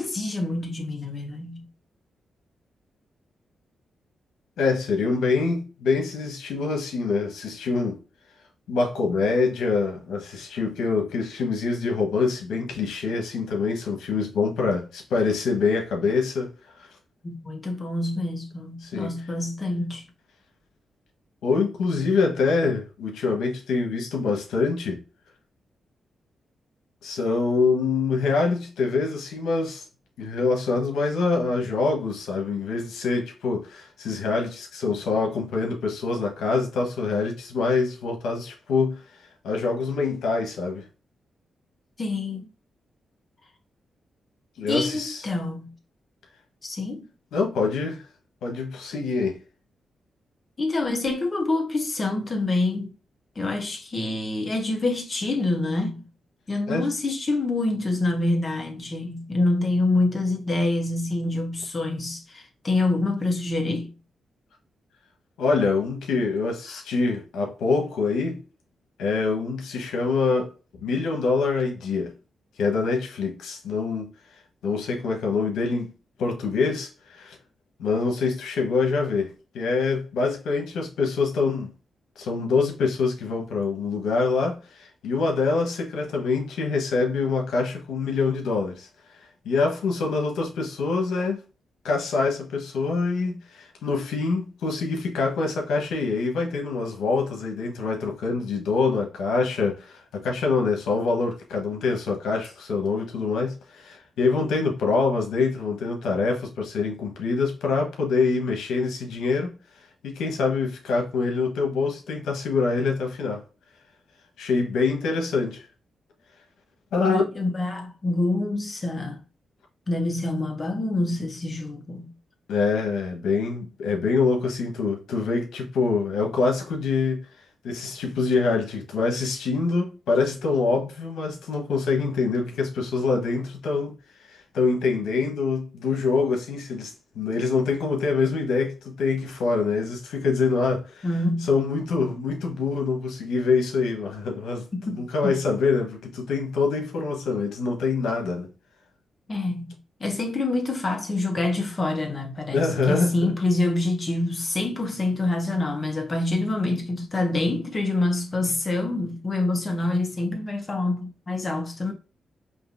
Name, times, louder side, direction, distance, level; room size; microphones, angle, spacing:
voice 1, 0.0-1.7 17.2-20.0 42.0-42.5 44.7-45.7 46.6-47.0 50.6-53.0 53.3-56.0 56.5-63.9 117.0-119.2 119.9-122.1 141.0-141.5 144.7-145.4 149.3-161.9, left 2 dB, 40° left, 1.4 m, -26 dB
voice 2, 4.6-8.0 8.7-16.5 16.8-16.9 18.8-19.2 21.4-25.0 27.0-29.8 30.2-39.0 39.4-40.8 44.6-45.2 47.3-48.0 48.4-49.4 56.7-56.9 65.4-68.4 69.0-70.5 70.8-72.1 72.6-74.1 74.6-75.9 76.2-77.4 77.8-81.7 82.2-88.9 89.4-91.4 91.8-109.5 110.0-113.4 114.4-115.7 116.9-117.3 122.5-127.2 127.6-134.0 134.3-141.1 141.5-148.5 152.5-153.3, left 4 dB, 90° left, 1.3 m, -25 dB
5.3 x 2.9 x 2.6 m
cardioid pair, 65°, 0 cm